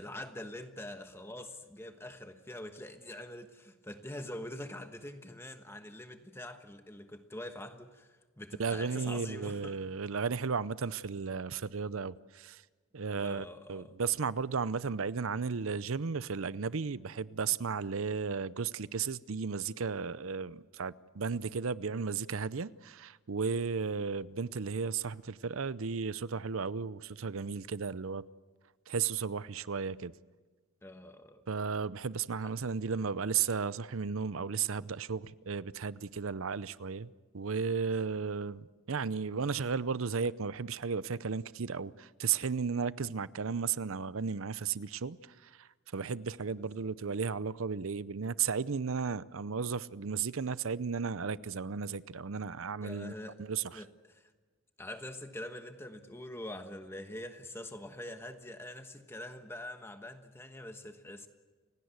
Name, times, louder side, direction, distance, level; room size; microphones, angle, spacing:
voice 1, 0.0-9.8 13.2-14.0 30.8-31.4 32.4-32.5 46.5-46.9 52.8-53.4 53.7-54.3 54.8-61.3, left 1 dB, 10° left, 1.3 m, -45 dB
voice 2, 8.6-12.6 12.9-28.2 28.9-30.1 31.5-45.2 45.9-53.1 53.4-53.8, right 5 dB, 70° right, 0.6 m, -34 dB
30.0 x 17.0 x 8.2 m
head